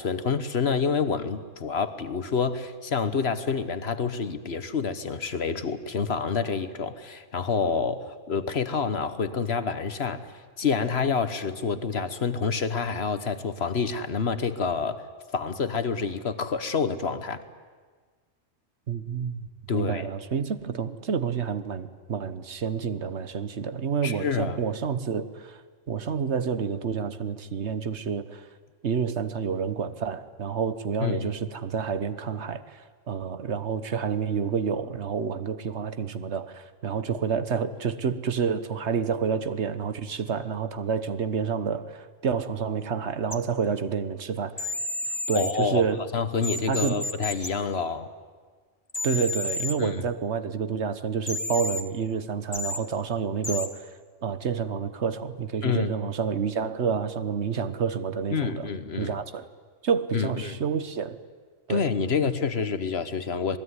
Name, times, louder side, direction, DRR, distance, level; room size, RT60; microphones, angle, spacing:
voice 1, 0.0-10.3 10.6-15.0 15.3-17.4 19.7-20.1 24.0-24.6 31.0-31.3 45.3-45.8 46.1-48.1 49.8-50.0 55.6-56.0 58.3-59.2 60.1-60.6 61.7-63.6, left 5 dB, 60° left, 12 dB, 1.5 m, -28 dB
voice 2, 18.9-25.6 25.9-28.5 28.8-32.8 33.1-44.7 45.3-46.0 46.7-47.0 49.0-53.9 54.2-58.7 59.0-59.5 59.8-61.2 61.7-61.9, right 6 dB, 70° right, 12 dB, 1.4 m, -29 dB
sound 1, 43.3-43.4 44.6-45.5 46.4-47.5 48.9-49.7 51.3-51.8 52.5-52.8 53.4-53.7, left 2 dB, 20° left, 1.5 m, -31 dB
26.5 x 19.5 x 9.7 m, 1.5 s
omnidirectional pair, 1.2 m